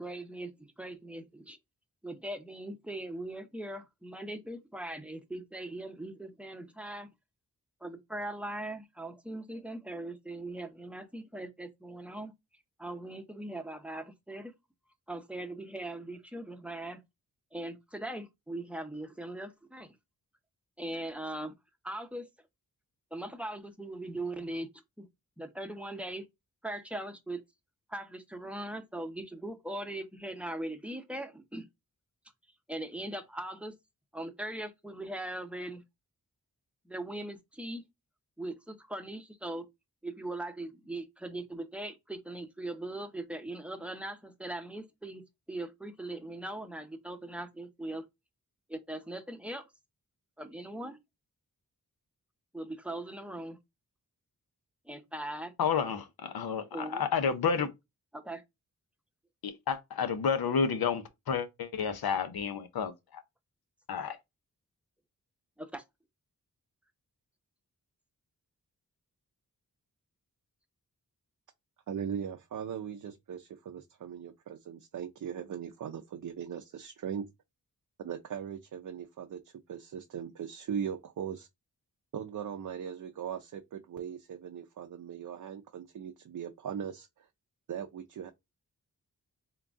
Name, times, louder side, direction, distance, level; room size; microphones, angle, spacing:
voice 1, 0.0-1.6 2.0-7.1 7.8-12.3 12.8-14.5 15.1-17.0 17.5-19.9 20.8-21.5 21.8-22.3 23.1-24.7 25.0-25.1 25.4-26.3 26.6-27.4 27.9-31.7 32.7-33.7 34.1-35.8 36.9-37.8 38.4-39.7 40.0-45.2 45.5-48.0 48.7-49.7 50.4-51.0 52.5-53.6 54.9-55.5 56.7-57.0 57.6-57.7 58.1-58.4 65.6-65.8, right 1 dB, 5° right, 0.6 m, -40 dB
voice 2, 55.6-57.7 59.4-63.2 63.9-64.2, left 6 dB, 85° left, 0.7 m, -30 dB
voice 3, 71.9-77.3 78.0-81.5 82.1-87.3 87.7-88.3, right 8 dB, 60° right, 0.5 m, -39 dB
3.7 x 2.3 x 3.5 m
wide cardioid pair, 85°, 36 cm